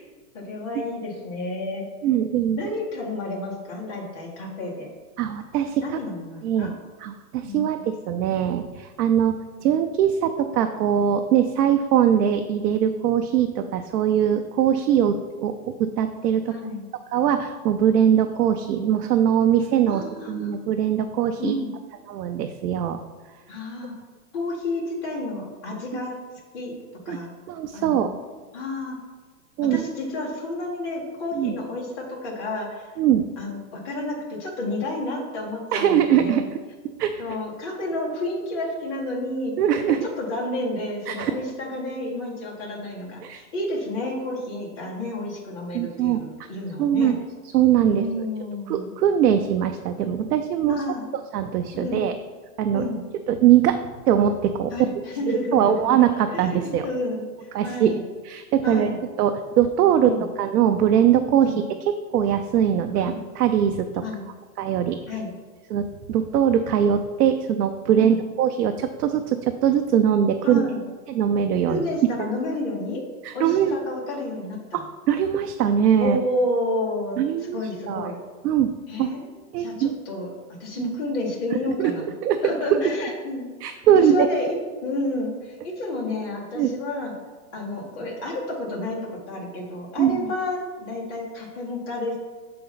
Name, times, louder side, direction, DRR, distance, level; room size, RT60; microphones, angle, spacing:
voice 1, 0.0-1.8 2.6-4.9 5.8-6.7 7.4-7.9 16.5-16.8 19.9-20.5 21.4-21.7 23.5-23.9 24.3-26.2 26.5-26.7 27.0-27.3 27.7-28.1 28.5-29.0 29.7-32.9 33.4-36.4 37.2-39.5 39.9-47.2 47.8-48.9 50.7-51.0 51.7-52.1 52.7-53.0 54.7-55.9 56.3-58.0 58.6-59.0 60.0-60.2 61.4-61.6 62.9-63.3 64.0-64.3 65.1-65.3 67.9-68.2 70.4-70.8 71.7-73.0 73.3-74.8 76.0-77.2 77.5-78.2 78.9-79.3 79.6-80.3 80.6-82.1 82.4-84.5 84.8-87.1 87.5-92.2, left 2 dB, 15° left, -3 dB, 0.7 m, -30 dB
voice 2, 2.0-2.6 5.2-6.0 6.4-6.7 7.0-16.6 17.1-21.5 22.1-23.0 25.9-26.0 27.1-27.2 27.5-28.1 29.6-29.8 31.4-31.5 33.0-33.2 35.7-36.4 37.0-37.2 39.6-40.0 41.1-41.3 43.2-43.4 45.7-46.2 46.8-47.1 47.5-48.1 48.7-50.8 51.3-52.1 52.6-52.8 53.3-53.8 54.1-54.7 55.5-56.9 57.5-57.9 58.2-58.9 59.2-61.5 62.1-64.0 64.6-65.0 65.7-70.7 71.1-71.8 73.2-73.8 74.7-76.2 77.2-77.6 77.9-78.1 78.4-78.7 79.0-79.1 79.5-79.9 80.8-80.9 81.7-81.9 82.2-82.4 83.6-84.3 86.5-86.7 90.0-90.3, right 9 dB, 85° right, 7 dB, 0.6 m, -21 dB
6.8 x 4.2 x 3.9 m, 1.4 s
supercardioid pair, 175°, 46 cm